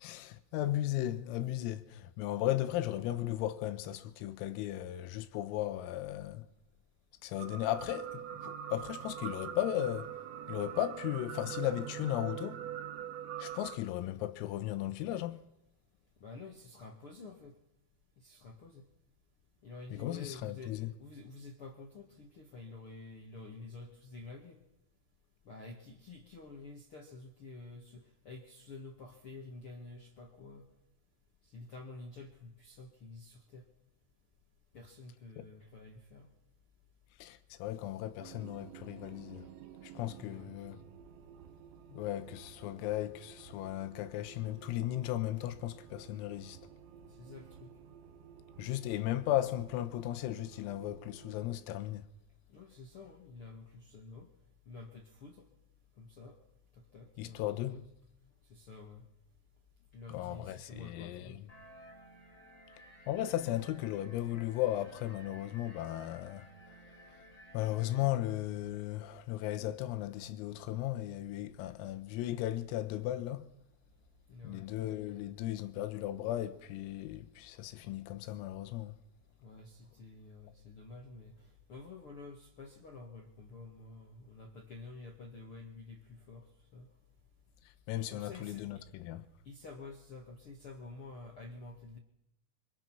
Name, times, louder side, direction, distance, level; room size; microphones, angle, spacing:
voice 1, 0.0-6.5 7.2-10.2 10.5-12.6 13.4-15.5 19.9-20.9 35.4-35.5 37.2-39.5 39.8-40.8 41.9-46.6 48.6-52.1 57.2-57.8 60.1-61.4 63.1-66.8 67.1-67.2 67.5-73.5 74.4-79.0 87.9-89.3, left 13 dB, 90° left, 3.9 m, -36 dB
sound 1, 7.4-13.8, right 10 dB, 65° right, 3.7 m, -42 dB
voice 2, 16.2-17.5 18.2-18.8 19.6-24.6 25.4-30.6 31.5-33.6 34.7-36.3 40.2-40.5 47.1-47.7 52.5-54.3 54.6-55.4 56.0-56.4 56.7-57.8 58.5-59.0 59.9-61.4 74.3-74.7 79.4-86.4 86.7-86.9 88.1-88.6 89.4-92.0, left 3 dB, 55° left, 1.4 m, -49 dB
sound 2, 38.2-51.4, right 9 dB, 85° right, 4.4 m, -54 dB
sound 3, 61.5-68.2, equal, 10° left, 2.9 m, -56 dB
26.0 x 25.0 x 6.2 m
omnidirectional pair, 6.0 m